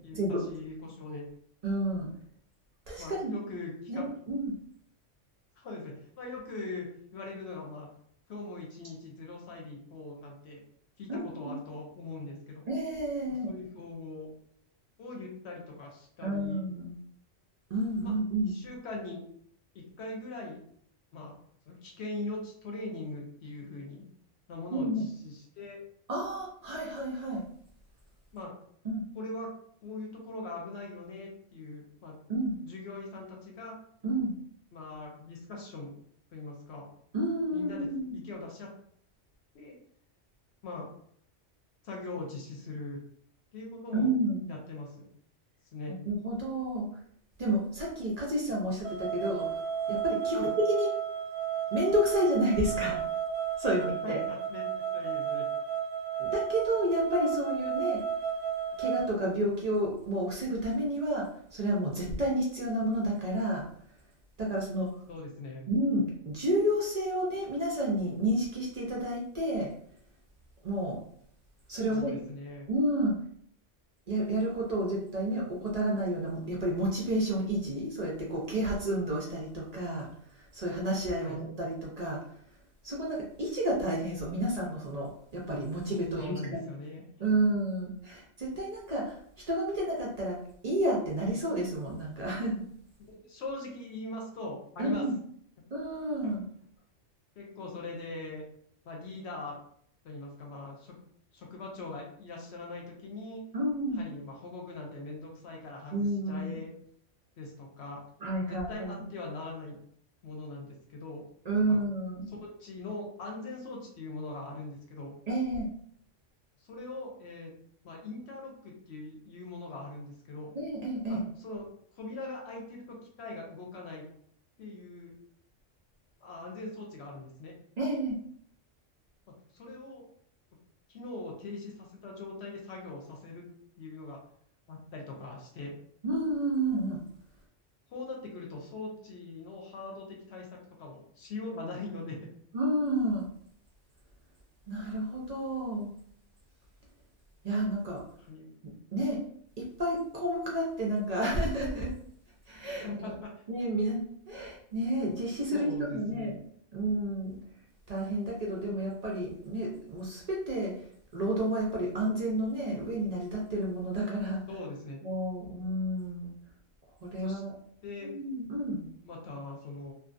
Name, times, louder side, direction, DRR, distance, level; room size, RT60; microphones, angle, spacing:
voice 1, 0.0-1.2 3.0-4.1 5.6-6.9 7.1-7.9 8.3-10.6 11.0-12.7 13.5-14.3 15.0-16.6 18.0-18.1 18.5-19.2 19.7-20.6 21.1-21.3 21.7-24.0 24.5-25.8 28.3-28.5 29.1-29.5 29.8-32.2 32.6-33.8 34.7-36.0 36.3-36.9 37.5-38.7 39.5-39.7 40.6-40.9 41.8-43.0 43.5-44.1 44.5-44.9 45.7-45.9 50.3-50.5 53.7-55.5 65.1-65.6 71.9-72.7 81.2-81.4 86.1-87.0 93.0-95.0 96.2-96.3 97.4-98.4 98.8-99.6 100.0-101.0 101.3-103.4 104.0-106.7 107.4-108.0 108.4-109.8 110.2-111.2 111.7-111.8 112.3-115.1 116.7-117.5 117.8-120.5 121.1-121.6 121.9-124.1 124.6-125.1 126.2-127.5 129.5-130.0 130.9-133.4 133.8-134.2 134.7-135.7 137.9-140.5 140.8-142.2 148.2-148.5 152.8-153.3 155.5-156.4 164.5-165.0 167.2-167.4 167.8-168.1 169.0-169.9, left 2 dB, 65° left, -1 dB, 0.9 m, -41 dB
voice 2, 1.6-2.1 2.9-3.3 3.9-4.5 11.1-11.5 12.7-13.5 16.2-17.0 17.7-18.6 24.7-25.0 26.1-27.4 28.8-29.0 32.3-32.6 34.0-34.3 37.1-38.2 43.9-44.5 45.9-46.9 47.4-49.4 49.9-50.9 51.7-53.0 53.6-54.2 56.2-58.0 58.8-61.2 61.5-63.6 64.4-64.9 65.7-69.7 70.6-71.0 71.7-72.2 72.7-73.1 74.1-80.1 80.5-82.2 82.8-86.6 87.2-89.2 89.5-90.4 90.6-92.6 94.8-95.2 95.7-96.4 103.5-104.0 105.9-106.6 108.2-109.0 111.5-112.3 115.3-115.7 120.5-121.2 127.8-128.2 136.0-137.0 142.5-143.3 144.7-145.9 147.4-148.0 148.9-149.2 149.6-151.9 152.5-153.2 153.5-156.4 156.7-157.4 157.9-160.7 161.1-164.4 165.0-166.3 167.0-167.5 168.0-168.8, right 1 dB, 55° right, -3 dB, 0.4 m, -30 dB
sound 1, 48.8-59.1, right 9 dB, 20° right, 0.8 m, -33 dB
2.6 x 2.3 x 2.5 m, 0.65 s
omnidirectional pair, 1.3 m